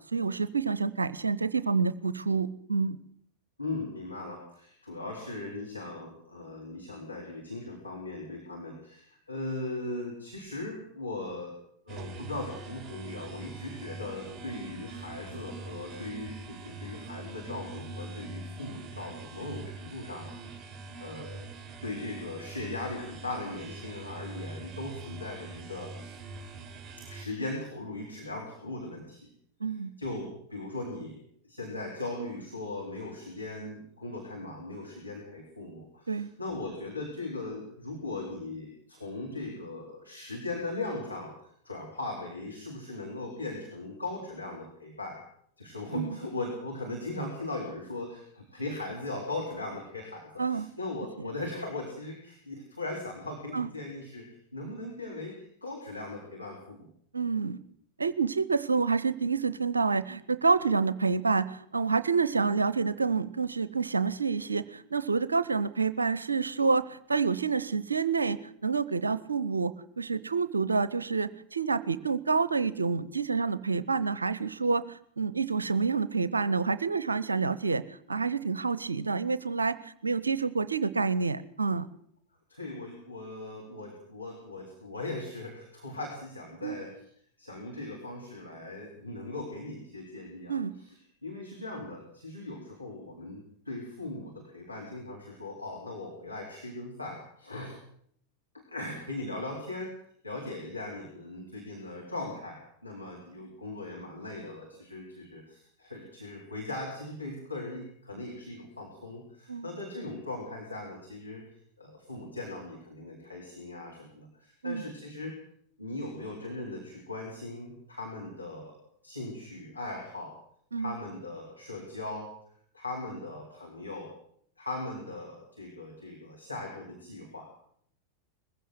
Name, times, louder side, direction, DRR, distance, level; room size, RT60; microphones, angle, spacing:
voice 1, 0.1-3.0 29.6-29.9 36.1-36.3 45.9-46.2 50.4-50.7 53.5-53.7 57.1-57.6 58.0-81.9 86.6-86.8 90.5-90.7 109.5-109.7 114.6-114.8 120.7-121.0, right 4 dB, 75° right, 16 dB, 0.7 m, -28 dB
voice 2, 3.6-11.5 11.8-20.7 21.0-21.4 21.8-26.2 27.0-29.3 30.0-31.2 31.4-45.2 45.6-56.9 82.5-86.9 87.4-90.9 91.2-97.8 98.5-99.9 100.2-111.4 111.8-115.4 115.8-120.4 120.7-122.3 122.7-124.1 124.6-127.5, left 2 dB, 85° left, -2 dB, 4.3 m, -39 dB
sound 1, 11.9-27.2, right 3 dB, 15° right, 4.7 m, -43 dB
21.0 x 16.0 x 7.8 m, 0.67 s
figure-of-eight pair, 90°, 0 cm